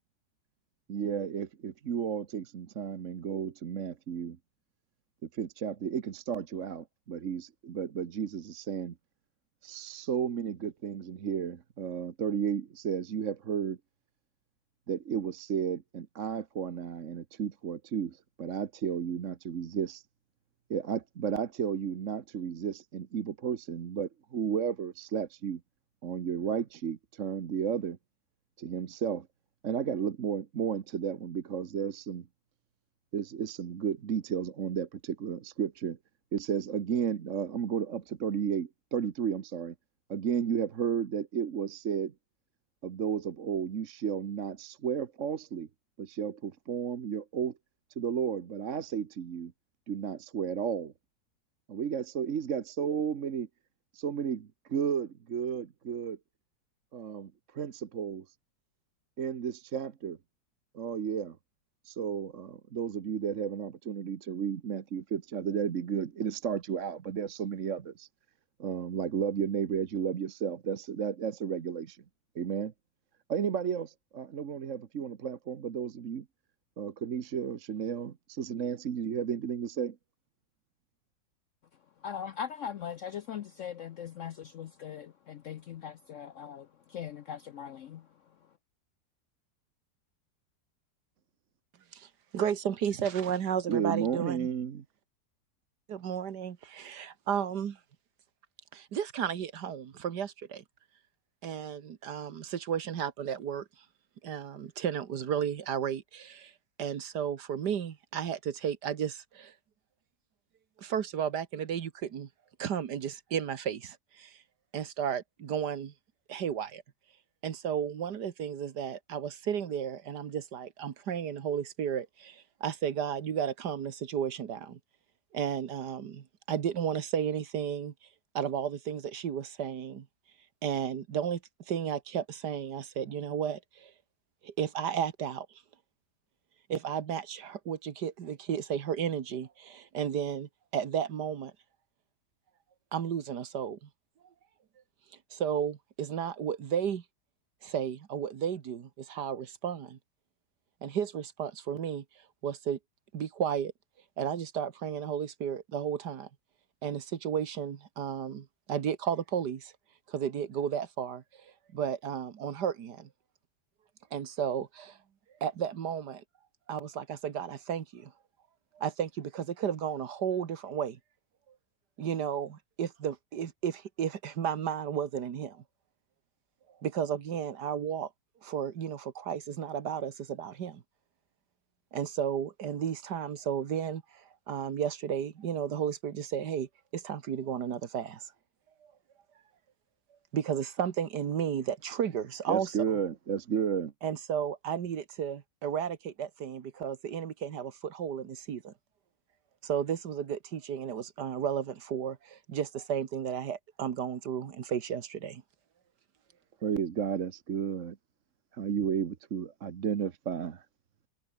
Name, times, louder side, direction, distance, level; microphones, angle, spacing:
voice 1, 0.9-4.4 5.3-8.9 9.6-13.8 14.9-20.0 20.7-25.6 26.0-28.0 28.6-29.3 29.6-32.3 33.1-36.0 36.3-39.7 40.1-42.1 42.8-45.7 46.0-47.5 48.0-49.5 49.9-50.9 51.7-53.5 53.9-56.2 56.9-58.2 59.2-60.2 60.7-61.4 61.9-68.1 68.6-72.0 72.3-72.7 73.3-76.2 76.8-80.0 93.7-94.8 192.5-193.9 206.6-208.0 208.5-210.6, right 8 dB, 50° right, 1.2 m, -33 dB
voice 2, 82.0-88.5, left 8 dB, 65° left, 0.7 m, -41 dB
voice 3, 92.3-94.5 95.9-97.8 98.7-100.6 101.4-103.7 104.2-106.5 106.8-109.5 110.8-112.3 112.6-114.4 114.7-115.9 116.3-116.8 117.4-124.8 125.3-127.9 128.4-130.1 130.6-131.4 131.7-133.9 134.4-135.5 136.7-141.5 142.9-143.9 145.3-147.0 147.6-150.0 150.8-152.0 152.4-152.8 153.1-153.7 154.2-156.3 156.8-159.7 160.1-161.2 161.7-163.1 164.1-165.0 165.4-166.2 166.7-168.1 168.8-171.0 172.0-175.6 176.8-178.1 178.4-180.8 181.9-188.3 190.3-192.7 194.0-198.7 199.6-205.4, right 8 dB, 65° right, 1.8 m, -33 dB
omnidirectional pair, 1.9 m